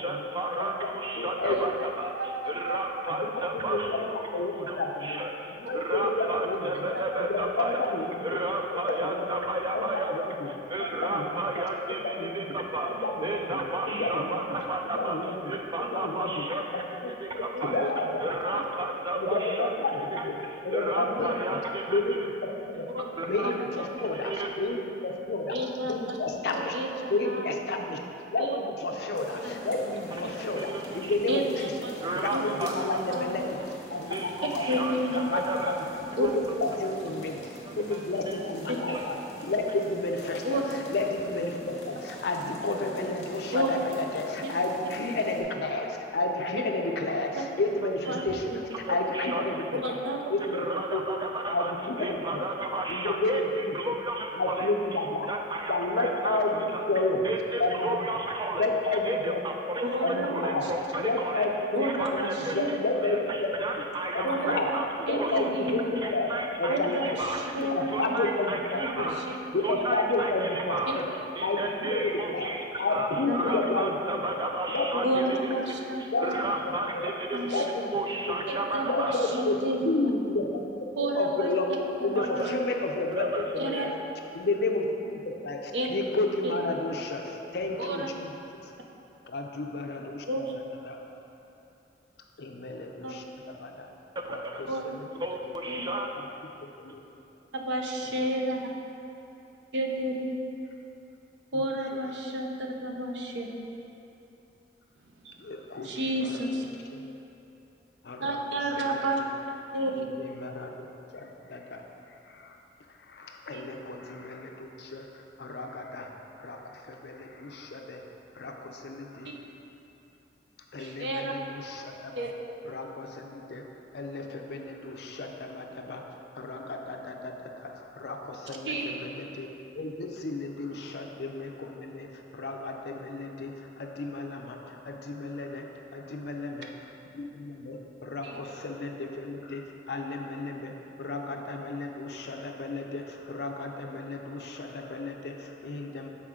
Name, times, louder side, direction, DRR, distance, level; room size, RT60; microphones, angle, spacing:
voice 1, 0.0-7.9 8.2-12.9 13.2-15.2 15.4-17.9 18.2-19.7 20.0-22.2 23.0-24.5 30.6-31.1 32.0-33.0 33.4-33.5 34.1-35.8 37.9-38.4 38.9-39.1 39.4-39.5 47.8-47.9 48.7-49.7 50.0-50.1 50.4-51.7 52.0-55.0 55.3-56.9 57.2-58.7 59.0-61.5 61.8-62.6 63.0-64.9 65.2-65.5 66.0-69.2 69.6-71.0 71.3-75.4 75.8-77.6 77.9-79.1 82.2-82.5 83.1-83.5 94.2-94.7 95.2-96.1, right 1 dB, 25° right, 2 dB, 0.4 m, -33 dB
voice 2, 1.2-1.7 3.1-3.3 3.7-5.2 5.7-6.9 7.2-8.4 8.7-9.3 9.7-10.5 11.0-11.6 11.9-12.5 12.9-13.6 13.9-14.4 14.8-15.5 15.8-16.4 16.7-18.3 19.1-20.4 20.6-21.6 21.9-22.3 22.7-22.9 23.3-25.6 25.9-26.7 27.1-28.0 28.3-31.9 32.2-33.4 33.9-34.7 35.3-35.4 35.8-35.9 36.2-37.4 37.7-39.2 39.5-48.6 48.9-49.6 50.3-50.7 50.9-51.0 51.5-52.4 52.9-53.9 54.4-55.3 55.7-57.2 57.6-58.0 58.6-59.4 60.0-60.6 61.0-63.5 64.1-64.7 65.1-66.3 66.6-67.0 67.6-69.1 69.5-71.0 71.4-72.5 72.8-74.4 74.7-75.2 76.1-76.5 76.9-77.0 77.4-78.0 78.3-78.4 78.8-79.6 79.8-80.5 80.8-81.7 82.0-83.3 83.5-83.9 84.3-88.7 89.3-91.0 92.4-93.9 94.3-95.1 96.6-97.0 101.5-101.6 105.4-106.7 106.9-107.0 108.0-109.3 110.0-110.9 111.1-112.6 113.1-118.0 118.4-119.3 120.7-122.3 122.6-123.7 123.9-126.0 126.3-129.5 129.8-136.7 137.1-146.1, left 2 dB, 60° left, 3 dB, 0.5 m, -31 dB
voice 3, 2.1-2.8 17.5-17.7 21.2-21.3 22.9-23.0 23.4-23.5 25.5-26.2 26.5-27.5 28.4-28.6 29.4-29.5 30.2-30.3 31.3-32.0 32.3-32.5 33.1-33.4 34.7-35.1 36.2-36.3 38.7-38.8 40.4-40.8 43.5-43.7 48.1-48.2 48.5-48.6 49.7-50.2 59.8-60.6 61.7-62.7 64.2-64.8 65.1-65.8 66.7-67.1 67.3-68.2 68.7-69.2 73.3-73.5 75.0-76.3 77.3-77.6 78.5-78.9 79.3-80.1 81.0-81.5 82.1-82.4 83.6-83.9 85.7-85.9 86.4-86.6 87.8-88.1 90.3-90.5 93.0-93.1 94.7-94.8 95.7-95.9 97.5-98.7 99.7-100.3 101.5-103.5 105.2-105.4 105.8-106.6 108.2-109.2 109.7-110.0 113.5-113.6 120.8-121.3 122.1-122.3 128.7-128.9 138.2-138.4, right 1 dB, 80° right, 1 dB, 0.6 m, -31 dB
icy snow in a forest, 29.1-45.4, left 1 dB, 40° left, 1.0 m, -45 dB
7.3 x 4.2 x 3.7 m, 2.8 s
head